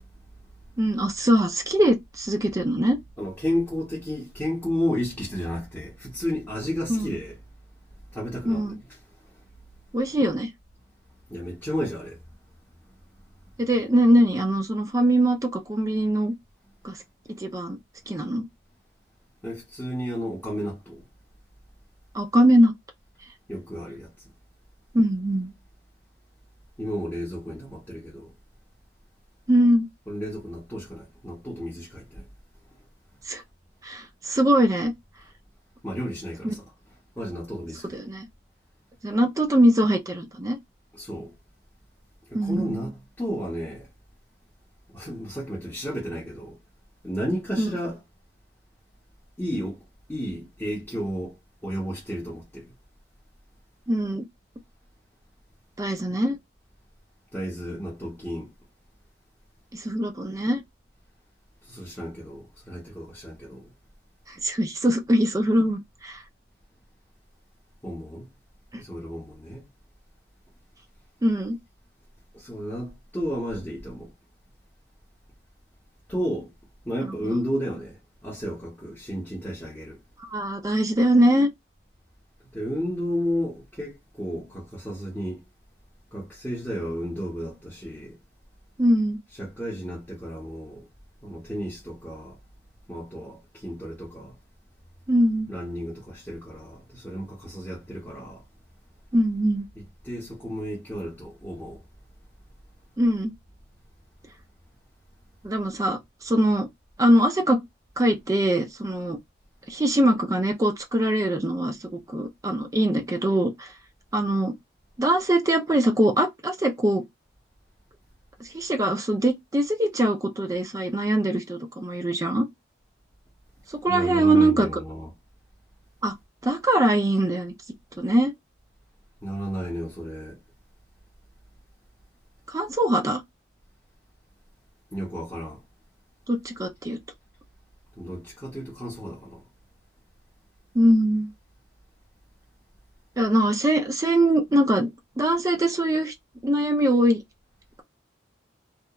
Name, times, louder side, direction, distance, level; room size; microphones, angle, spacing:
voice 1, 0.8-3.0 6.9-7.1 8.5-8.8 9.9-10.5 13.6-16.3 16.8-17.0 17.4-17.8 18.1-18.4 22.1-22.7 24.9-25.5 29.5-29.9 33.3-33.4 33.8-34.9 36.4-36.6 37.9-38.3 39.0-40.6 42.3-42.9 47.6-47.7 53.9-54.2 55.8-56.4 59.7-60.6 64.3-66.2 68.7-68.8 71.2-71.6 80.3-81.5 88.8-89.2 95.1-95.5 99.1-99.7 103.0-103.3 105.4-106.7 107.0-107.6 108.0-109.2 109.7-113.7 114.1-114.5 115.0-117.0 118.4-122.5 123.7-124.8 126.0-126.1 126.4-127.5 128.0-128.3 132.5-133.2 136.3-137.0 140.7-141.3 143.2-144.9 145.2-146.1 146.4-147.2, right 1 dB, 20° right, 0.3 m, -22 dB
voice 2, 3.2-7.4 8.1-9.0 9.2-9.3 11.3-12.2 19.4-21.0 23.5-24.1 26.8-28.3 30.1-32.3 35.8-36.7 37.2-38.0 40.9-41.3 42.3-43.9 44.9-46.6 47.0-48.0 49.4-49.8 50.1-51.4 51.6-52.7 57.3-58.5 61.6-63.7 67.8-68.3 68.8-69.7 72.3-74.1 76.1-76.5 76.8-80.0 82.5-85.4 86.1-88.2 89.3-90.9 91.2-92.4 92.9-94.4 95.5-98.4 99.7-101.8 123.9-125.1 129.2-130.4 134.9-135.6 138.0-139.4, equal, 10° left, 0.8 m, -32 dB
2.8 x 2.1 x 2.3 m
head